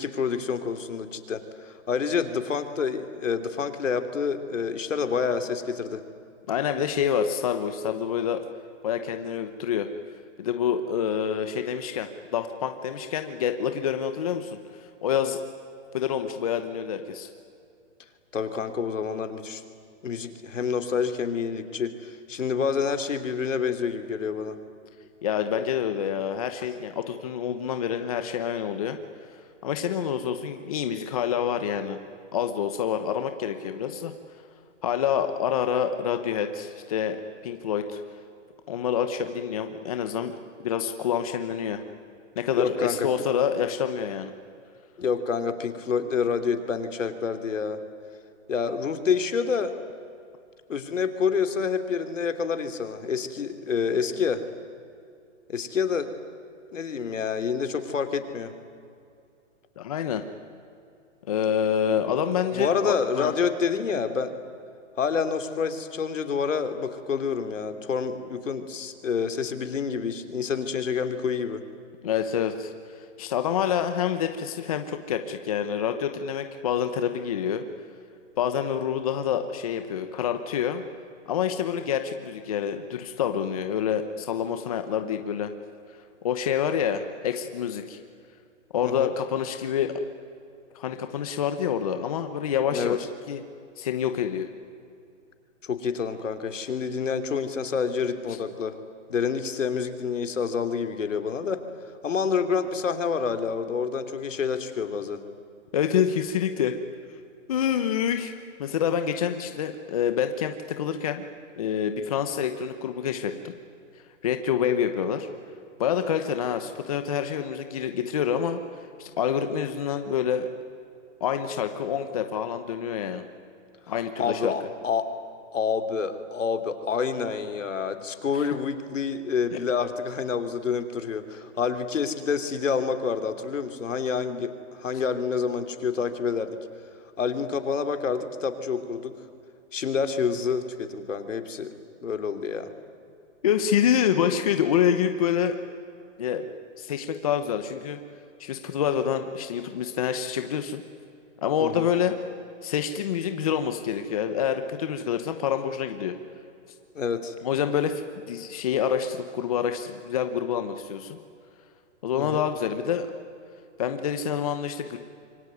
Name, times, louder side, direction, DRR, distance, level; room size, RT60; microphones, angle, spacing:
voice 1, 0.0-6.0 18.3-19.6 20.0-24.6 42.6-43.1 45.0-47.8 48.5-49.8 50.7-54.4 55.5-56.1 56.7-58.5 62.5-64.4 65.0-71.6 88.8-89.1 92.7-93.0 95.6-98.8 99.1-101.6 102.0-105.2 124.2-125.1 125.5-136.6 137.2-139.1 139.7-141.7 142.0-142.7 151.6-151.9 156.9-157.3 162.2-162.4, left 6 dB, 75° left, 8 dB, 3.1 m, -28 dB
voice 2, 6.5-8.4 8.8-9.9 10.4-14.6 15.0-15.4 15.9-17.3 25.2-29.0 29.6-32.0 32.3-34.1 34.8-38.0 38.7-41.8 42.4-44.3 59.8-60.2 61.3-63.3 72.0-72.7 73.2-77.6 78.4-80.8 81.3-85.5 86.2-88.0 88.7-90.0 90.7-93.0 93.3-93.4 93.8-94.5 98.3-98.4 105.7-106.8 107.5-111.2 111.6-113.5 114.2-115.3 115.8-118.6 119.0-120.5 121.2-123.2 123.9-124.5 128.3-128.5 129.5-129.6 143.4-145.6 146.2-146.4 146.8-148.0 148.4-150.8 151.4-152.2 152.6-156.1 157.4-161.2 162.0-163.1 163.8-165.0, left 8 dB, 30° left, 8 dB, 1.0 m, -27 dB
26.5 x 23.5 x 9.5 m, 2.4 s
hypercardioid pair, 170°, 38 cm